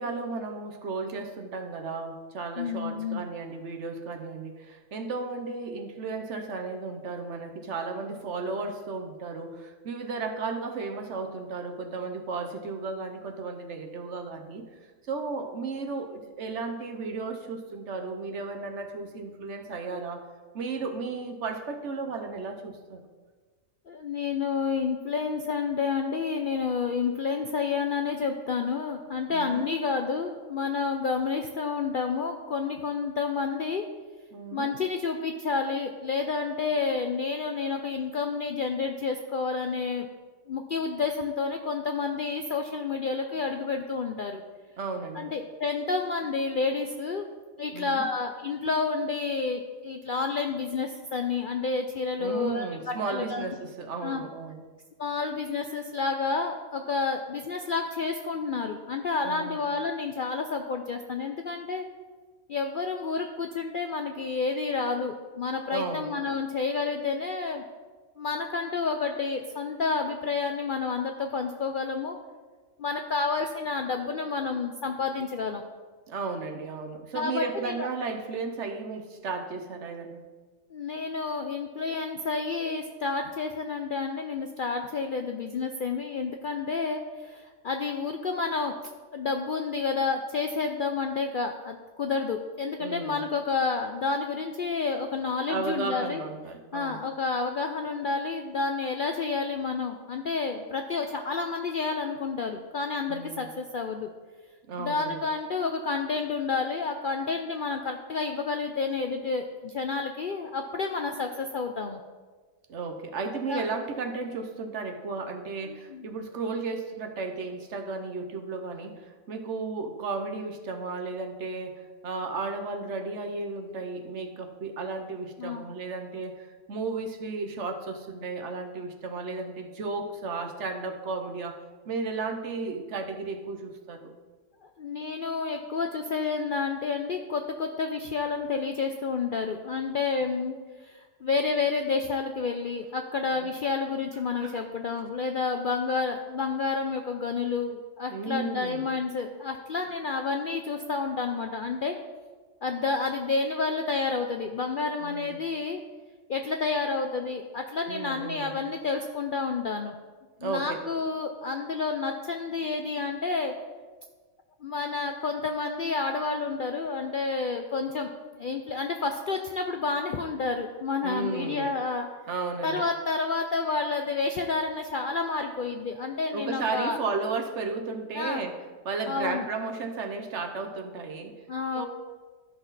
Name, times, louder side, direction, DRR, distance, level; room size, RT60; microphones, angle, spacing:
voice 1, 0.0-14.6 15.1-20.2 20.5-23.1 29.3-29.6 34.3-34.7 44.8-45.3 47.7-48.1 52.2-54.6 59.2-59.6 65.7-66.1 76.1-80.3 92.8-93.2 95.5-97.0 103.1-103.5 104.7-105.2 112.7-131.6 131.9-134.1 143.3-143.5 144.4-144.5 148.1-148.8 155.0-155.4 157.9-158.6 160.4-160.8 171.0-171.7 172.3-172.8 176.3-178.5 178.8-181.3 181.7-181.9, right 4 dB, 60° right, 5 dB, 1.1 m, -34 dB
voice 2, 2.6-3.2 23.9-33.8 34.5-40.1 40.5-44.4 45.1-47.2 47.6-53.5 54.0-54.2 55.0-61.8 62.5-67.6 68.2-72.2 72.8-75.6 77.1-77.9 80.7-88.7 89.1-96.2 96.7-104.1 104.8-112.0 113.5-113.6 115.7-116.1 125.4-125.6 134.6-140.6 140.8-152.0 152.6-155.8 156.3-159.9 160.4-163.5 164.6-172.1 172.6-177.0 178.1-178.4 179.1-179.4 181.5-181.8, left 4 dB, 60° left, 4 dB, 0.5 m, -30 dB
13.0 x 5.9 x 4.0 m, 1.4 s
omnidirectional pair, 1.4 m